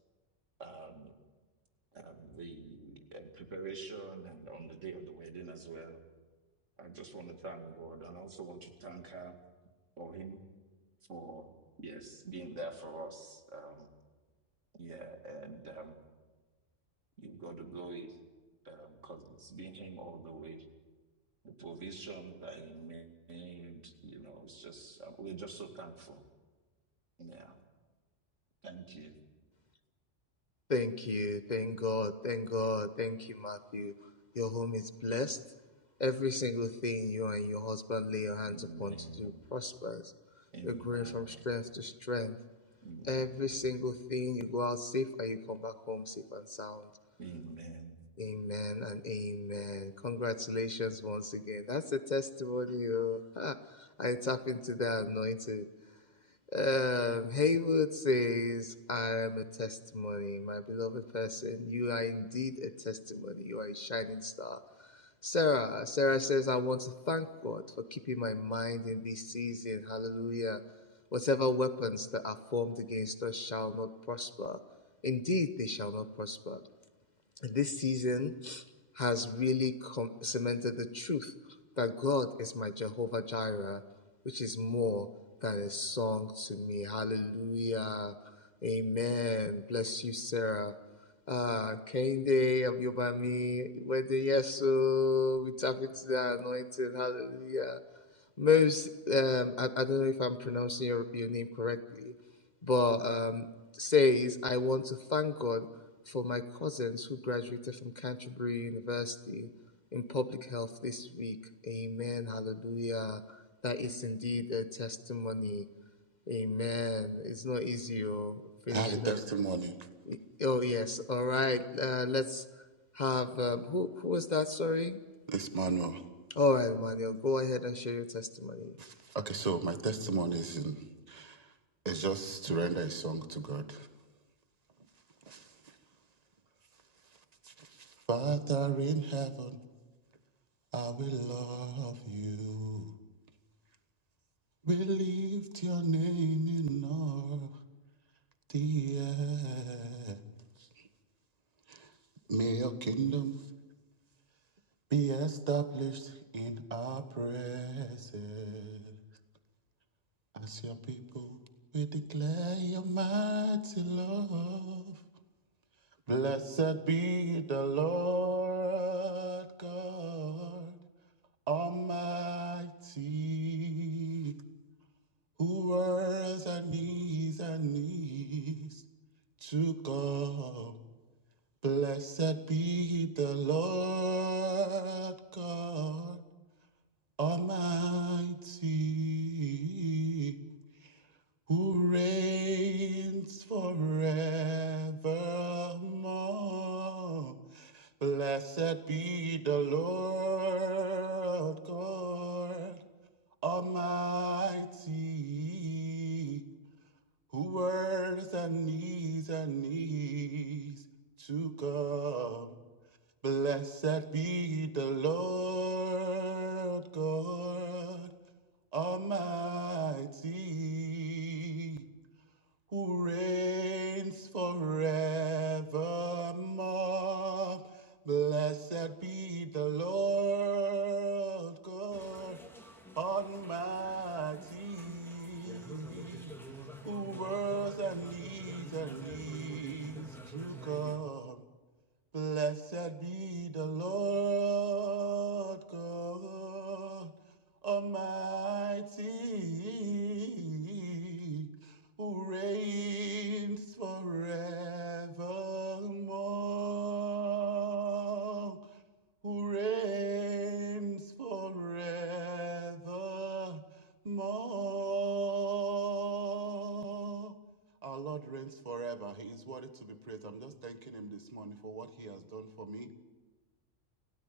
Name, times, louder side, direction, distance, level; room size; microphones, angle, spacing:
voice 1, 0.6-1.1 1.9-6.0 6.8-9.4 10.0-10.4 11.1-13.9 14.8-16.0 17.2-18.2 18.6-20.7 21.4-26.2 27.2-27.6 28.6-29.1 38.5-39.5 40.5-41.4 42.8-43.6 47.2-48.0, right 3 dB, 70° right, 2.9 m, -46 dB
voice 2, 30.7-33.9 34.3-35.4 36.0-40.1 40.6-42.4 43.1-46.9 48.2-55.7 56.5-70.6 71.1-74.6 75.0-76.6 77.4-78.6 78.9-81.3 81.8-83.8 84.2-85.1 85.4-88.1 88.6-90.7 91.3-97.8 98.4-102.1 102.6-103.5 103.7-105.7 106.1-109.5 109.9-111.4 111.6-115.6 116.3-119.2 120.1-122.4 122.9-125.0 126.4-128.7, left 3 dB, 40° left, 1.1 m, -33 dB
voice 3, 118.7-119.8 125.3-126.0 128.8-131.5 131.8-133.9 135.3-135.8 137.4-139.6 140.7-142.9 144.6-147.5 148.5-150.2 150.6-150.9 151.7-151.9 152.3-153.4 154.9-158.9 160.3-161.4 161.7-165.0 166.1-170.8 171.5-174.4 175.4-178.8 179.4-180.8 181.6-186.2 187.2-190.4 190.8-191.0 191.5-202.8 203.4-206.4 207.3-210.8 211.2-212.6 213.2-218.1 218.7-221.9 222.7-232.4 233.0-236.3 236.8-241.4 242.1-247.1 247.6-258.6 259.2-263.6 264.0-267.4 267.8-272.9, right 3 dB, 35° right, 1.5 m, -34 dB
sound 1, 231.9-241.0, right 1 dB, ahead, 2.5 m, -49 dB
28.5 x 17.0 x 9.2 m
omnidirectional pair, 1.3 m